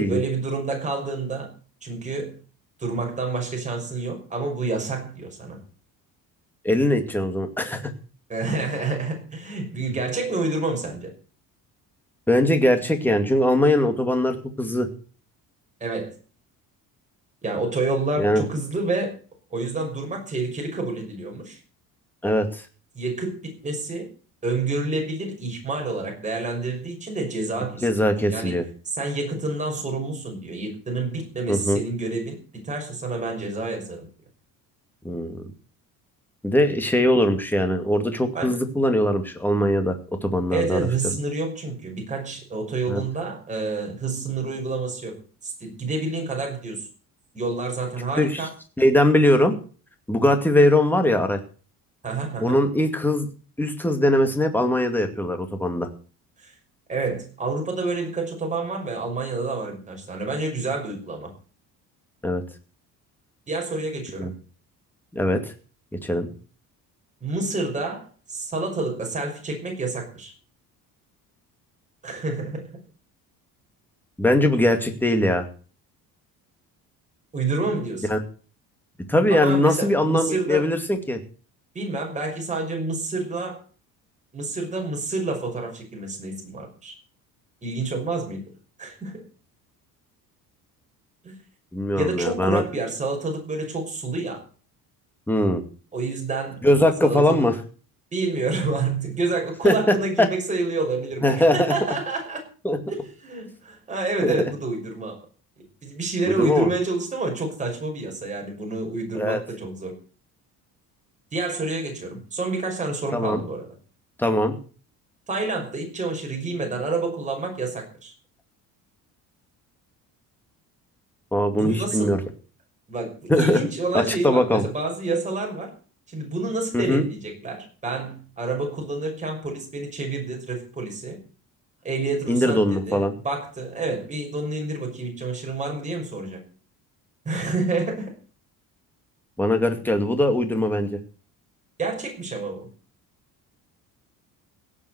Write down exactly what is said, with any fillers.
Hı hı. Böyle bir durumda kaldığında çünkü durmaktan başka şansın yok ama bu yasak diyor sana. Eline edeceksin o zaman. Gerçek mi uydurma mı sence? Bence gerçek yani. Çünkü Almanya'nın otobanları çok hızlı. Evet. Yani otoyollar Yani çok hızlı ve o yüzden durmak tehlikeli kabul ediliyormuş. evet. Yakıt bitmesi öngörülebilir ihmal olarak değerlendirildiği için de ceza Ceza kesiliyor. kesiliyor. Yani sen yakıtından sorumlusun diyor. Yakıtının Hı bitmemesi hı. senin görevin. Biterse sana ben ceza yazarım diyor. Hı. De şey olurmuş yani. Orada çok Ben hızlı kullanıyorlarmış Almanya'da evet, otobanlarda evet, hız araçları. sınırı yok çünkü. Birkaç Evet. otoyolunda e, hız sınırı uygulaması yok. İşte gidebildiğin kadar gidiyorsun. Yollar zaten Çünkü harika. şeyden biliyorum. Bugatti Veyron var ya araç. Onun ilk hız üst hız denemesini hep Almanya'da yapıyorlar otobanda. Evet. Avrupa'da böyle birkaç otoban var ve Almanya'da da var birkaç tane. Bence güzel bir uygulama. Evet. Diğer soruya Güzel. geçiyorum. Evet. Geçelim. Mısır'da salatalıkla selfie çekmek yasaktır. Bence bu gerçek değil ya. Uydurma mı diyorsun? Yani e, tabii Ama yani nasıl bir mesela anlam Mısır'da yükleyebilirsin ki? bilmem, belki sadece Mısır'da Mısır'da Mısır'la fotoğraf çekilmesine izin vardır. İlginç olmaz mıydı? Ya da Bilmiyorum ya. çok Ben kurak bir yer. Salatalık böyle çok sulu ya. hmm. O yüzden Göz hakkı falan salatalık mı? bilmiyorum artık. Göz hakkı kul hakkına girmek sayılıyor olabilir bu. Ha, evet, evet, bu da uydurma. Bir bir şeylere Uydurma uydurmaya mı? çalıştım ama çok saçma bir yasa yani. Bunu uydurmak da Evet. çok zor. Diğer soruya geçiyorum. Son birkaç tane sorum kaldı bu Tamam. arada. Tamam. Tayland'da iç çamaşırı giymeden araba kullanmak yasaktır. Aa, bunu Bunu hiç nasıl, bilmiyorum. bak, ilginç olan şey Açıkla bak, mesela bakalım. bazı yasalar var. Şimdi bunu nasıl Hı hı. denetleyecekler? Ben araba kullanırken polis beni çevirdi, trafik polisi. Ehliyet İndir ruhsat donunu dedi. falan. Baktı. Evet, bir donunu indir bakayım, iç çamaşırın var mı diye mi soracak? Bana garip geldi. Bu da uydurma bence. Gerçekmiş ama bu.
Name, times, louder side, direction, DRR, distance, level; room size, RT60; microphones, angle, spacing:
voice 1, 0.1-1.5 1.8-2.3 2.8-5.6 8.3-11.1 15.8-16.1 17.4-19.2 19.5-21.6 22.9-24.1 24.4-28.0 28.3-28.6 28.9-34.1 38.3-38.6 40.5-45.2 45.4-46.9 47.3-48.5 52.0-52.6 56.4-56.5 56.9-61.3 63.5-64.3 67.2-70.3 72.0-72.7 77.3-78.1 79.3-80.7 81.7-83.6 84.3-87.0 87.6-88.4 88.8-89.2 91.2-91.3 92.0-94.4 95.9-96.6 97.0-97.5 98.1-102.4 102.9-105.2 105.8-109.9 111.3-113.7 115.3-118.1 121.5-122.2 122.9-125.7 126.1-131.2 131.8-136.4 137.2-138.2 141.8-142.7, right 3 dB, 20° right, 2 dB, 5.9 m, -28 dB
voice 2, 6.6-7.8 12.3-14.9 18.2-18.4 22.2-22.6 27.8-28.6 31.5-31.8 35.0-35.5 36.4-41.1 42.9-43.0 48.2-48.5 48.8-49.5 50.1-51.4 52.4-53.3 53.6-55.9 62.2-62.4 64.2-64.3 65.1-65.4 66.0-66.3 74.2-75.5 78.1-78.2 79.1-81.2 91.7-92.6 95.3-95.6 96.6-97.6 99.6-99.8 100.2-100.3 101.2-101.7 102.6-102.8 104.2-104.3 106.3-106.7 109.1-109.4 113.1-113.4 114.2-114.6 121.3-122.2 123.3-123.6 123.9-124.6 126.7-127.0 132.3-133.1 139.4-140.9, left 1 dB, 5° left, 6 dB, 2.3 m, -21 dB
17.0 x 7.4 x 8.0 m, 0.39 s
cardioid pair, 150°, 37 cm